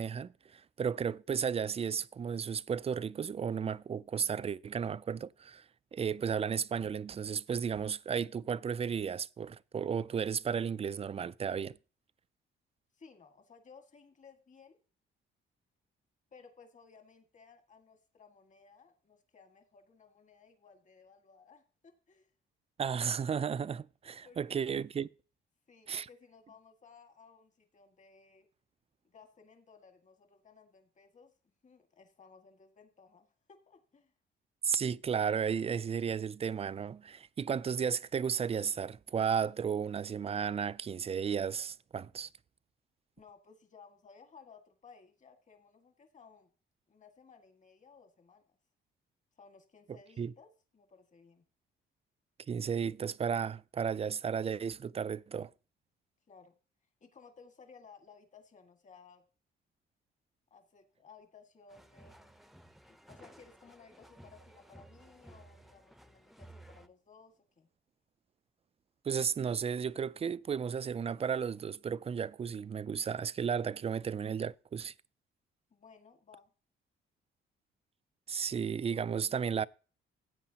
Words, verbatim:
dejan, pero creo que pues allá sí es como eso es Puerto Rico o, no me ac- o Costa Rica, no me acuerdo, eh, pues hablan español, entonces pues digamos, ahí tú cuál preferirías, por, por- o tú eres para el inglés normal, te va bien. Sí, no, o sea, yo sé inglés bien, pero pues obviamente a, a nuestra moneda nos queda mejor una moneda igual de devaluada. Ah, ok, Porque ok. sí, porque si nos vamos a, a un sitio donde gasten en dólares, nosotros ganando en pesos, estamos en desventaja. Sí, claro, ahí, ahí sí sería ese el tema, ¿no? ¿Y cuántos días te gustaría estar? ¿Cuatro, una semana, quince días? ¿Cuántos? No, pues si ya vamos a viajar a otro país, ya quedémonos aunque sea un- una semana y media o dos semanas. O sea, unos quince Ok. días, me parece bien. quince días para, para ya estar allá y disfrutar de todo. Claro. ¿Y cómo te gustaría la, la habitación? O sea, hacer habitación, o sea, ¿quieres como una habitación para ti, una para mí, o digamos una habitación para los dos, o qué? Pues es- no sé, yo creo que podemos hacer una para los dos, pero con jacuzzi. Me gusta, es que la verdad quiero meterme en el jacuzzi. Bueno, va. Sí, digamos también la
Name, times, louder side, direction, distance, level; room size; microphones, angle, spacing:
voice 1, 0.0-5.6 5.9-11.8 22.8-25.1 25.9-26.1 34.6-42.3 50.2-50.3 52.5-55.5 69.1-74.9 78.3-79.6, right 7 dB, 30° right, 0.4 m, -34 dB
voice 2, 12.9-14.8 16.3-22.3 24.2-24.8 25.7-28.5 29.0-31.3 31.6-34.1 43.2-46.5 46.9-48.5 49.4-51.5 56.3-56.6 57.0-59.2 60.5-67.7 75.7-76.5, left 5 dB, 40° left, 2.0 m, -59 dB
sound 1, 61.7-66.9, right 1 dB, ahead, 0.7 m, -56 dB
15.0 x 8.6 x 2.9 m
cardioid pair, 90°, 20 cm